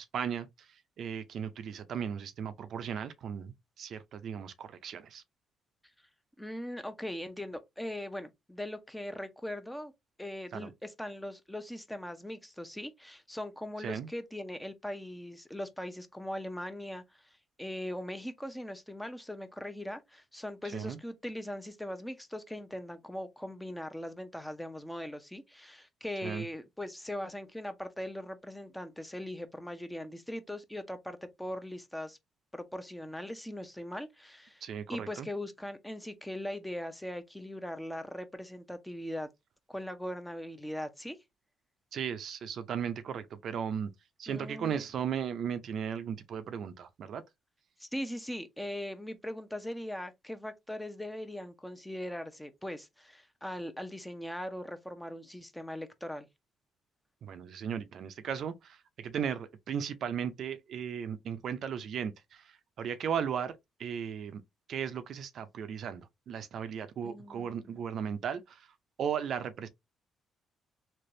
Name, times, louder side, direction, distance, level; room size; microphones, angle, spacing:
voice 1, 0.0-5.2 10.5-10.7 13.8-14.1 20.7-21.0 26.2-26.5 34.6-35.3 41.9-43.9 44.2-47.2 57.2-64.4 64.7-68.7 69.0-69.7, right 8 dB, 65° right, 0.5 m, -36 dB
voice 2, 6.4-9.9 10.2-32.2 32.5-34.6 34.9-39.3 39.7-41.2 44.3-44.8 47.8-56.3 67.0-67.8, left 1 dB, 5° left, 0.7 m, -40 dB
3.3 x 2.9 x 2.7 m
cardioid pair, 90°, 0 cm